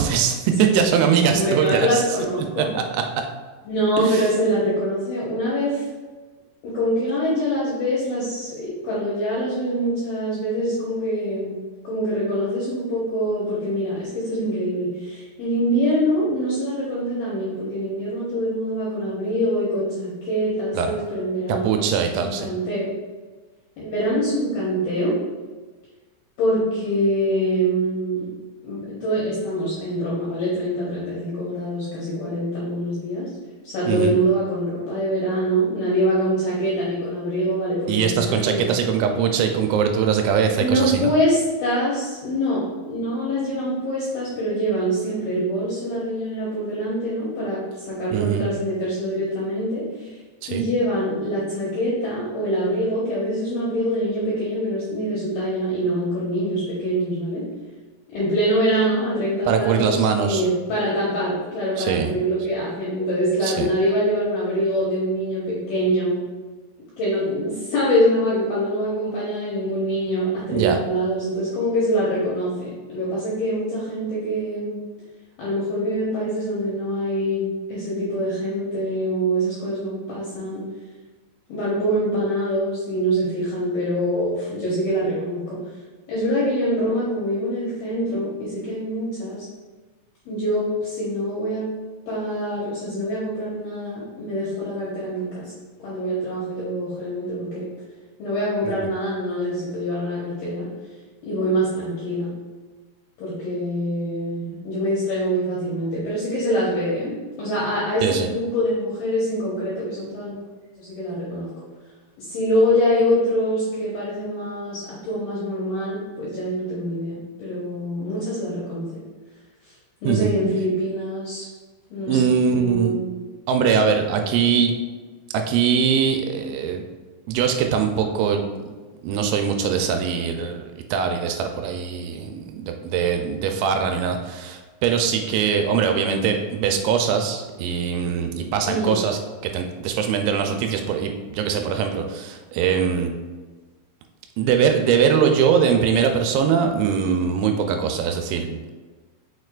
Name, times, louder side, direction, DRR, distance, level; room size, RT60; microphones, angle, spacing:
voice 1, 0.0-2.0 2.4-3.2 4.0-4.2 20.7-21.0 21.5-22.5 33.9-34.1 37.9-41.1 48.1-48.4 50.4-50.6 59.5-60.4 61.8-62.1 63.4-63.7 70.5-70.8 98.7-98.8 108.0-108.3 120.0-120.3 122.1-122.9 123.5-124.7 125.3-126.8 127.3-128.5 129.0-143.1 144.4-148.7, right 7 dB, 85° right, 5 dB, 3.2 m, -22 dB
voice 2, 1.3-2.7 3.7-5.8 6.6-11.5 11.8-22.9 23.8-25.2 26.4-28.2 28.6-33.3 33.7-38.8 40.6-47.6 47.9-50.1 50.5-57.4 58.1-66.2 67.0-74.8 75.4-80.6 81.5-85.6 86.1-89.4 90.3-91.7 92.1-95.5 95.8-97.6 98.2-100.7 101.2-102.3 103.2-110.3 110.8-111.5 112.2-118.9 120.0-121.5 121.9-122.2 122.5-123.1 138.6-139.0, equal, 75° left, -7 dB, 2.2 m, -24 dB
6.5 x 6.4 x 2.4 m, 1.3 s
omnidirectional pair, 5.9 m